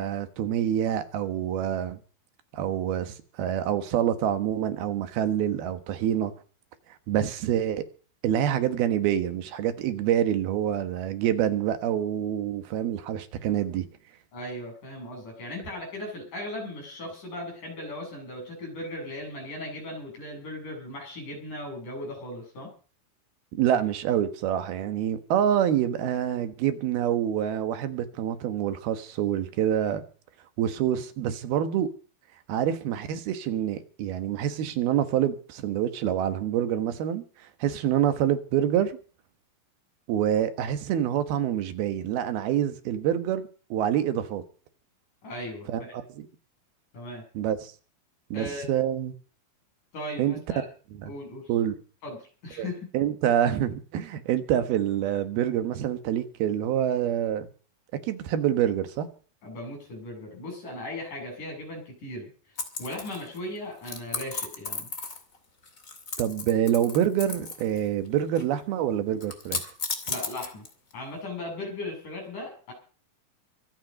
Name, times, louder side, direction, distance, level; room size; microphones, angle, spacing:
voice 1, 0.0-2.0 2.5-6.3 7.1-7.8 8.2-13.9 23.5-30.0 30.6-31.9 32.5-39.0 40.1-44.4 45.7-46.3 47.4-47.7 48.3-49.2 50.2-50.4 51.1-51.2 51.5-51.8 52.6-52.7 52.9-57.5 58.1-59.1 66.2-69.6, right 10 dB, 90° right, 3.3 m, -26 dB
voice 2, 14.3-22.7 45.2-45.9 46.9-47.3 48.3-48.7 49.9-50.7 51.1-51.5 52.0-52.9 59.4-62.3 62.8-64.9 70.1-70.7 70.9-72.7, left 1 dB, 55° left, 9.7 m, -37 dB
sound 1, 62.6-63.4 63.8-65.4 65.6-67.8 68.0-68.6 69.2-70.9, left 4 dB, 25° left, 2.1 m, -34 dB
24.5 x 9.2 x 5.3 m
omnidirectional pair, 4.2 m